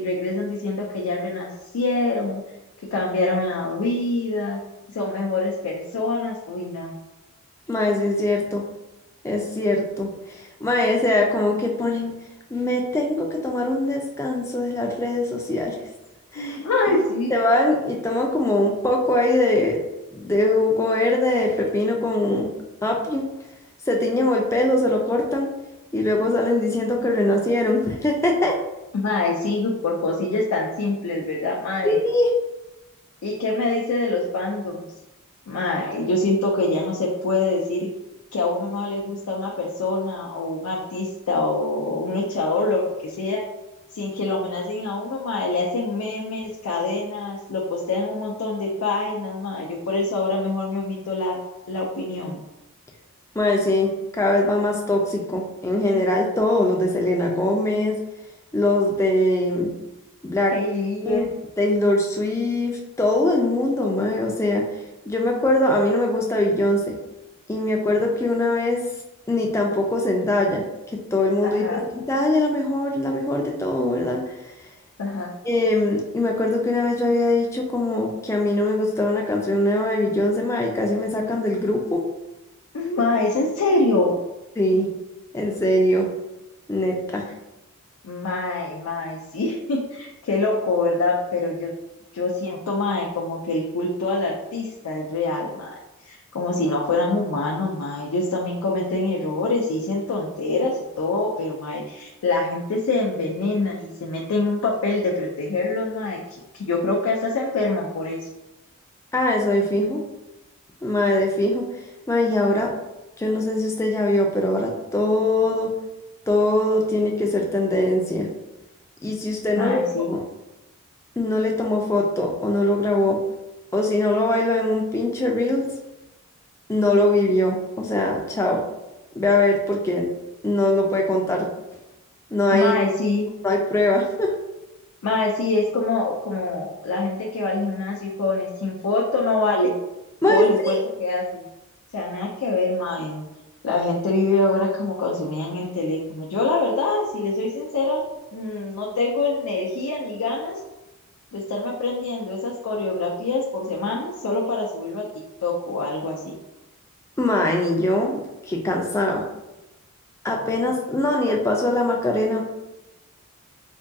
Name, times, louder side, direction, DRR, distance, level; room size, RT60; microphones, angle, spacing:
voice 1, 0.0-1.5 1.7-2.4 2.9-4.6 4.9-6.9 16.4-17.3 28.9-32.0 33.2-34.9 35.5-37.9 38.3-43.4 43.9-51.4 51.7-52.4 60.5-61.3 71.4-71.8 75.0-75.3 82.7-84.2 88.0-91.7 92.1-95.7 96.0-108.2 119.5-120.1 132.5-133.3 135.0-139.7 140.3-141.5 141.9-143.2 143.6-148.1 148.3-150.6 151.3-155.1 155.4-156.4, left 3 dB, 80° left, -2 dB, 0.4 m, -25 dB
voice 2, 7.7-8.6 9.2-12.1 12.5-15.7 16.3-16.6 17.3-19.8 20.1-22.5 22.8-23.3 23.9-25.5 25.9-28.6 31.8-32.3 53.4-58.0 58.5-59.7 60.2-60.5 61.1-61.3 61.6-64.6 65.1-67.0 67.5-68.8 69.3-70.6 71.1-74.2 75.4-82.0 84.6-84.9 85.3-86.1 86.7-87.2 109.1-110.0 110.8-111.6 112.1-112.7 113.2-115.7 116.3-118.3 119.0-120.2 121.2-123.2 123.7-125.6 126.7-128.6 129.1-130.1 130.4-131.5 132.3-132.7 133.4-134.3 140.2-140.8 157.2-158.2 158.5-159.2 160.2-162.4, left 1 dB, 15° left, 0 dB, 0.3 m, -22 dB
3.4 x 2.3 x 2.6 m, 0.98 s
head